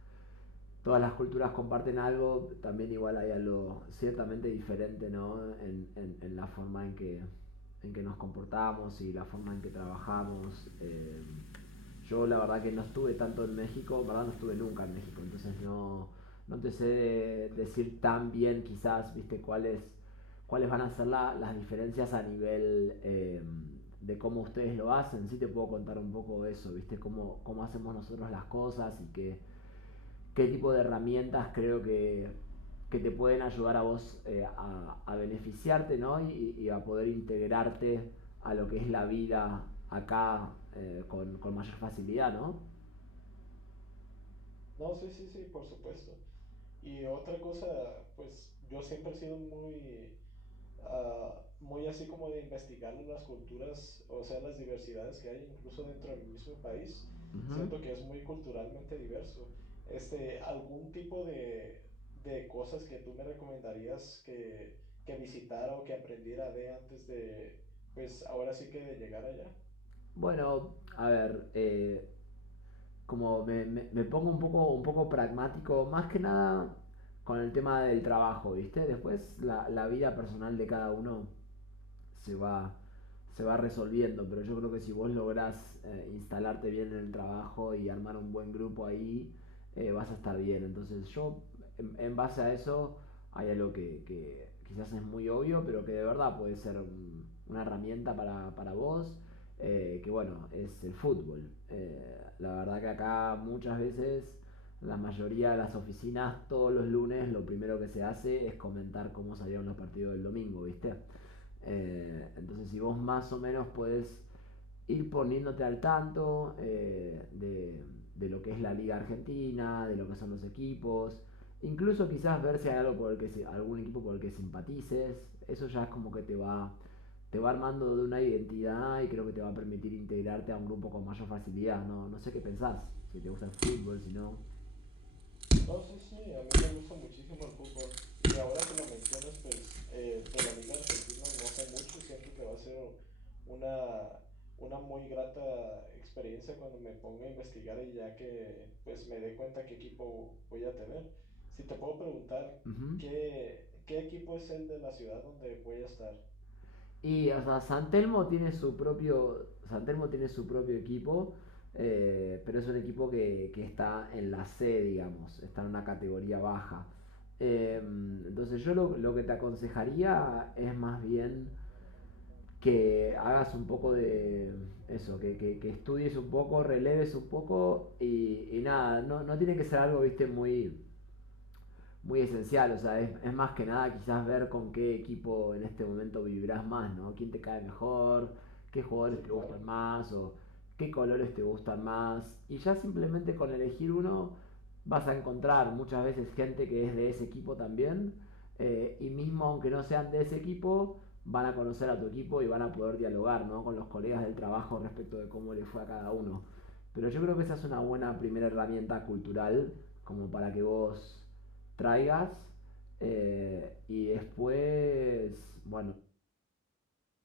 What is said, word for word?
todas las culturas comparten algo, también igual hay algo ciertamente diferente, ¿no? en, en, en la forma en que, en que nos comportamos y la forma en que trabajamos. Eh, yo la verdad que no estuve tanto en México, verdad no estuve nunca en México, entonces no, no te sé de decir tan bien quizás, viste, cuáles, cuáles van a ser la, las diferencias a nivel eh, de cómo ustedes lo hacen. Sí te puedo contar un poco eso, viste, cómo, cómo hacemos nosotros las cosas y qué, qué tipo de herramientas creo que, que te pueden ayudar a vos eh, a, a beneficiarte, ¿no? y, y a poder integrarte a lo que es la vida acá eh, con, con mayor facilidad, ¿no? No, sí, sí, sí, por supuesto. Y otra cosa, pues yo siempre he sido muy, uh, muy así como de investigar las culturas, o sea, las diversidades que hay incluso dentro del mismo país. Uh-huh. Siento que es muy culturalmente diverso. Este, ¿algún tipo de, de cosas que tú me recomendarías que, que visitara o que aprendiera de antes de, pues ahora sí que de llegar allá? Bueno, a ver, eh, como me, me, me pongo un poco, un poco pragmático, más que nada con el tema del trabajo, ¿viste? Después la, la vida personal de cada uno se va, se va resolviendo, pero yo creo que si vos lográs eh, instalarte bien en el trabajo y armar un buen grupo ahí, eh, vas a estar bien. Entonces yo, en, en base a eso, hay algo que, que quizás es muy obvio, pero que de verdad puede ser un, una herramienta para, para vos. Eh, que bueno, es el fútbol. Eh, la verdad que acá muchas veces, la mayoría de las oficinas, todos los lunes lo primero que se hace es comentar cómo salieron los partidos del domingo, ¿viste? Eh, entonces si vos más o menos podés ir poniéndote al tanto eh, de, de lo que es la Liga Argentina, de lo que son los equipos, incluso quizás ver si hay algo por el que algún equipo por el que simpatices, eso ya es como que te va... te va armando de una identidad y creo que te va a permitir integrarte a un grupo con mayor facilidad. No, no sé qué pensás, si te gusta el fútbol, si no... No, sí, sí, a mí me gusta muchísimo el fútbol. Y ahora que lo mencionas, pues, eh, de la Liga Argentina no sé mucho, siento que va a ser una, una muy grata experiencia cuando me ponga a investigar y ya que, pues, me dé cuenta qué equipo voy a tener. Si te puedo preguntar, uh-huh. ¿qué, qué equipo es el de la ciudad donde voy a estar? Y o sea, San Telmo tiene su propio San Telmo tiene su propio equipo, eh, pero es un equipo que, que está en la C, digamos, está en una categoría baja. Eh, entonces yo lo, lo que te aconsejaría es más bien que hagas un poco de eso, que, que, que estudies un poco, releves un poco y, y nada, no, no tiene que ser algo, viste, muy... muy esencial, o sea, es, es más que nada quizás ver con qué equipo en este momento vibrás más, ¿no? ¿Quién te cae mejor? ¿Qué jugadores sí, te claro. gustan más? ¿O qué colores te gustan más? Y ya simplemente con elegir uno vas a encontrar muchas veces gente que es de ese equipo también, eh, y mismo aunque no sean de ese equipo, van a conocer a tu equipo y van a poder dialogar, ¿no? Con los colegas del trabajo respecto de cómo le fue a cada uno. Pero yo creo que esa es una buena primera herramienta cultural como para que vos traigas, eh, y después, bueno,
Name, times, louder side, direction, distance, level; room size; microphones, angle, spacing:
voice 1, 0.8-7.3 7.8-11.4 12.0-19.9 20.5-42.8 55.8-55.9 57.0-57.8 70.2-72.1 73.1-76.8 77.3-81.3 82.2-82.7 83.3-89.4 89.8-104.3 104.8-114.4 114.9-121.2 121.6-126.9 127.3-134.4 152.6-153.1 156.7-166.9 167.4-171.5 172.6-180.8 181.8-190.5 190.8-194.5 194.9-209.8 210.1-211.2 211.8-212.5 213.0-215.9, left 3 dB, 90° left, 0.7 m, -34 dB
sound 1, 9.3-15.7, left 3 dB, 70° left, 1.1 m, -53 dB
voice 2, 44.8-46.1 46.8-50.1 50.8-51.3 51.6-57.2 57.5-59.5 59.9-61.8 62.1-64.7 65.1-67.5 68.0-69.5 135.7-137.9 138.2-142.9 143.5-144.2 144.6-150.3 150.5-151.0 151.5-152.5 153.0-153.6 153.9-156.2 167.7-167.8 189.2-189.6, equal, 15° left, 2.3 m, -44 dB
sound 2, 132.3-142.6, right 1 dB, 25° right, 1.6 m, -37 dB
sound 3, 168.1-175.7, right 2 dB, 40° right, 0.5 m, -53 dB
9.4 x 5.2 x 5.8 m
head